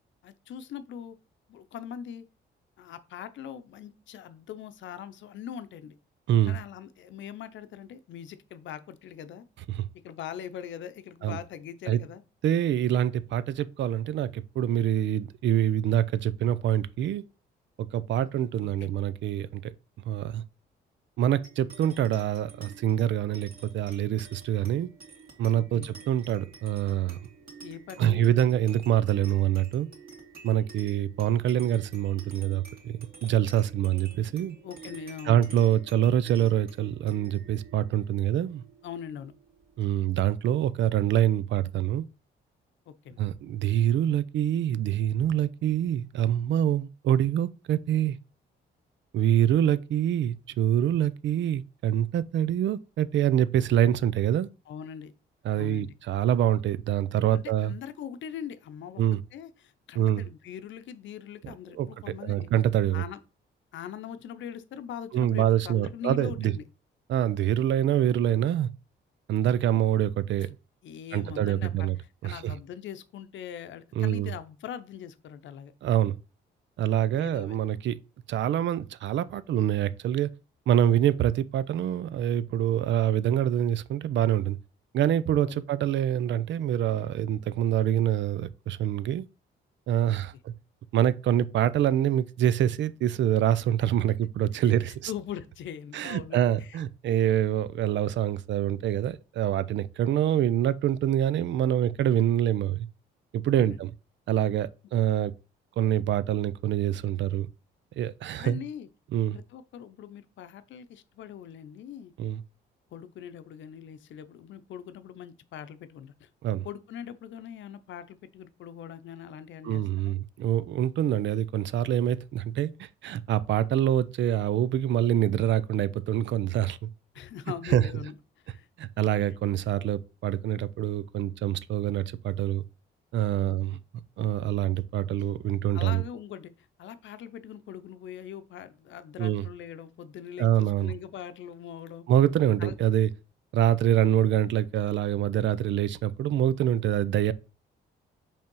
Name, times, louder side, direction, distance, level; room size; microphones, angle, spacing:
voice 1, 0.2-1.2 1.5-2.3 2.8-6.0 6.4-9.4 10.0-12.2 18.6-18.9 25.5-25.9 27.6-28.3 34.6-35.5 38.8-39.3 42.9-43.2 54.7-55.1 55.5-55.9 57.3-62.5 62.9-63.2 63.7-66.6 70.8-75.7 77.1-77.6 85.4-85.6 90.1-90.2 94.6-94.7 95.1-96.8 103.5-103.8 108.4-108.9 109.3-112.1 112.9-116.3 116.6-120.2 127.1-128.2 128.5-128.7 133.4-133.6 135.7-142.1 142.6-142.7, left 9 dB, 70° left, 0.7 m, -41 dB
voice 2, 12.4-17.2 17.8-19.6 20.1-20.4 21.2-23.5 23.7-24.9 25.4-27.2 28.0-29.9 30.4-34.6 35.3-38.6 39.8-42.0 43.2-48.2 49.1-54.5 55.4-57.7 59.0-59.2 59.9-60.2 61.8-61.9 62.2-63.0 65.1-66.5 67.1-68.7 69.3-70.5 71.1-72.0 72.2-72.5 74.0-74.3 75.8-76.2 76.8-78.0 78.3-80.3 80.7-84.6 84.9-89.3 89.9-90.5 90.9-95.1 95.9-102.9 103.3-103.9 104.3-105.3 105.8-107.5 108.0-108.6 109.1-109.4 112.2-112.4 116.4-116.7 119.6-126.9 127.7-127.8 128.8-132.6 133.1-133.8 134.2-136.0 139.2-139.4 140.4-140.9 142.1-143.1 143.5-147.3, right 11 dB, 65° right, 0.5 m, -25 dB
sound 1, 21.4-40.3, right 5 dB, 45° right, 2.5 m, -50 dB
5.3 x 3.5 x 5.3 m
cardioid pair, 90°, 20 cm